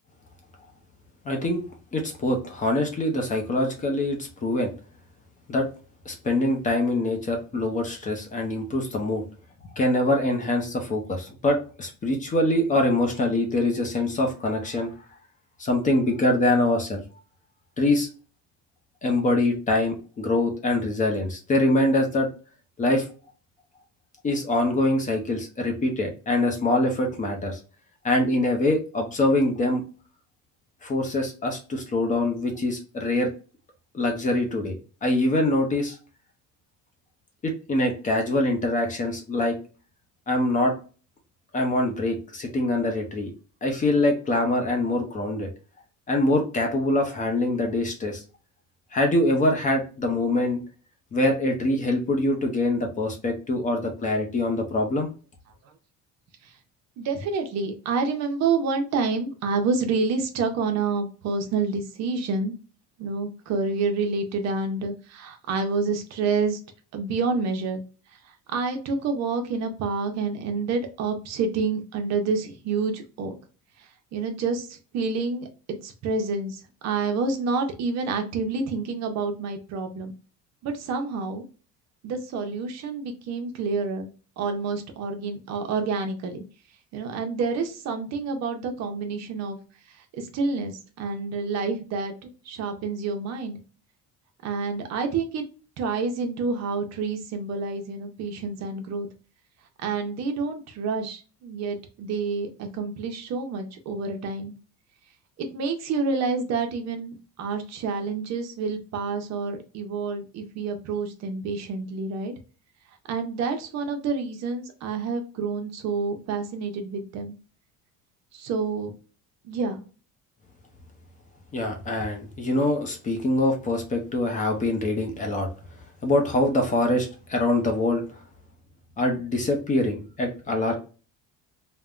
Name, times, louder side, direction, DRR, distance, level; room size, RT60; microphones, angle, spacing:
voice 1, 1.3-1.6 1.9-4.7 5.5-5.7 6.1-9.2 9.8-14.9 15.6-17.0 17.8-18.1 19.0-22.3 22.8-23.1 24.2-27.6 28.0-29.8 30.8-33.3 33.9-36.0 37.4-39.6 40.3-40.8 41.5-43.3 43.6-45.5 46.1-48.2 48.9-50.6 51.1-55.1 121.5-125.5 126.0-128.0 129.0-130.8, left 1 dB, 25° left, 2 dB, 0.6 m, -24 dB
voice 2, 57.0-62.5 63.0-66.6 66.9-67.8 68.5-73.3 74.1-74.7 74.9-80.1 80.6-81.4 82.0-86.4 86.9-89.6 90.2-92.1 92.5-93.6 94.4-95.4 95.8-99.1 99.8-104.5 105.4-112.3 113.1-117.3 118.3-118.9 119.4-119.8, right 4 dB, 55° right, 5 dB, 0.7 m, -28 dB
3.4 x 2.1 x 2.4 m, 0.36 s
cardioid pair, 150°, 32 cm